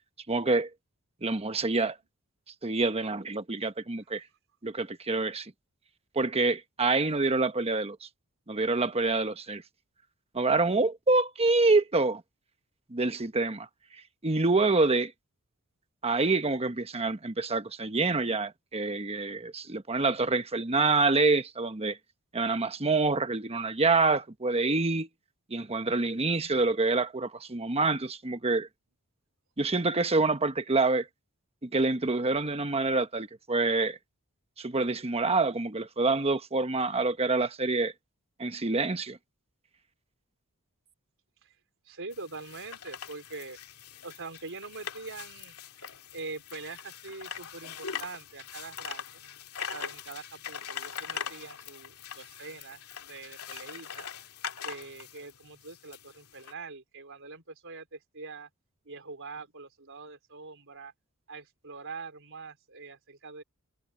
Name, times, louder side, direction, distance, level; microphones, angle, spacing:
voice 1, 0.3-0.7 1.2-2.0 2.6-4.2 4.6-5.5 6.1-8.1 8.5-9.6 10.3-12.2 12.9-13.7 14.2-15.1 16.0-22.0 22.3-25.1 25.5-28.7 29.6-31.1 31.6-34.0 34.6-37.9 38.4-39.2, right 3 dB, 30° right, 1.1 m, -26 dB
voice 2, 41.8-43.6 44.0-45.8 46.1-49.2 49.7-54.1 54.6-58.5 58.8-60.9 61.3-63.4, right 4 dB, 60° right, 4.2 m, -44 dB
sound 1, 42.1-56.5, left 7 dB, 85° left, 2.6 m, -42 dB
head